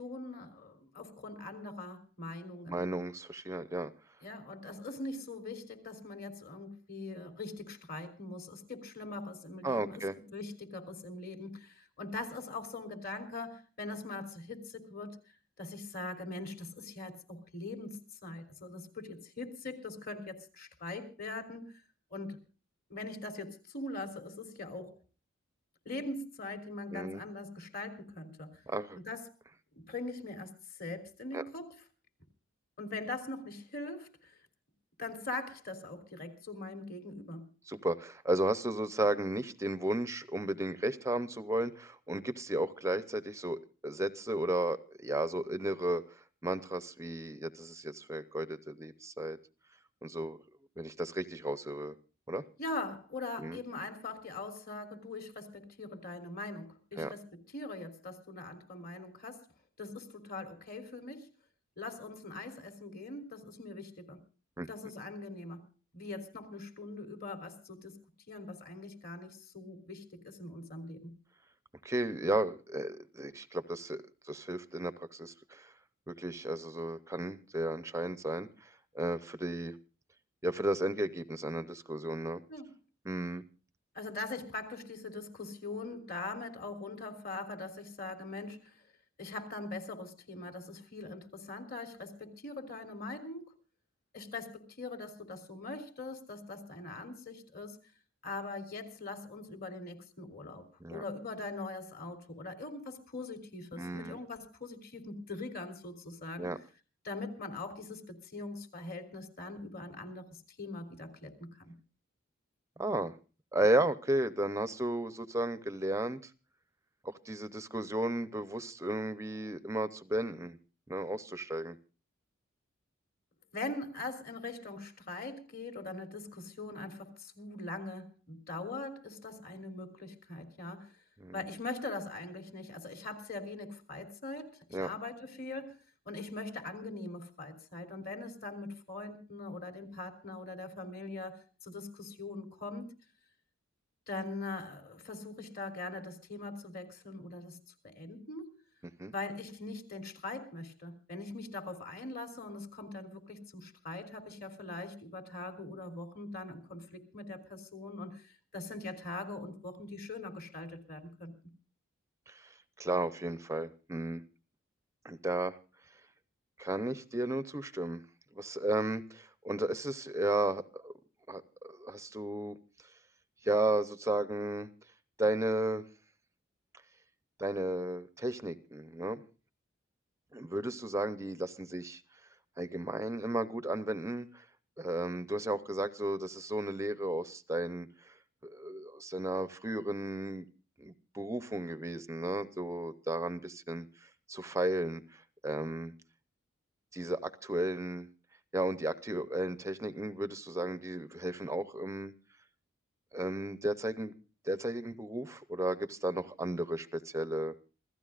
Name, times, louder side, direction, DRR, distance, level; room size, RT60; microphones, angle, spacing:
voice 1, 0.0-2.8 4.2-10.0 10.3-15.2 15.6-21.8 22.1-22.4 22.9-25.0 25.8-28.6 28.9-29.2 29.7-31.7 32.8-34.4 35.0-37.5 52.6-59.5 59.8-61.3 61.8-64.2 64.7-65.6 65.9-68.0 68.3-71.1 82.5-82.7 83.9-88.9 89.2-93.5 94.1-97.8 98.2-106.5 107.0-110.3 110.6-111.7 123.5-131.0 131.3-135.8 136.0-142.9 144.1-147.6 147.8-148.5 149.1-161.3, left 3 dB, 45° left, 4 dB, 3.3 m, -42 dB
voice 2, 2.7-3.9 9.6-10.1 26.9-27.2 28.7-29.0 31.3-31.4 37.7-49.4 50.0-50.4 50.8-51.9 52.3-52.4 53.4-53.6 57.0-57.1 64.6-64.7 71.8-75.7 76.1-79.8 80.4-82.4 83.1-83.4 100.8-101.0 103.8-104.2 106.4-106.6 112.8-113.1 113.5-116.3 117.0-120.6 120.9-121.8 131.2-131.4 134.7-134.9 149.0-149.1 162.3-164.2 165.0-165.6 166.6-168.0 168.4-170.9 171.3-172.9 173.4-174.7 175.2-175.8 177.4-179.2 180.3-182.0 182.6-184.4 184.8-188.2 188.4-190.4 190.8-195.9 196.9-198.1 198.5-202.1 203.1-204.1 204.4-207.6, right 1 dB, 15° right, 12 dB, 0.7 m, -34 dB
27.5 x 16.5 x 2.5 m, 0.34 s
head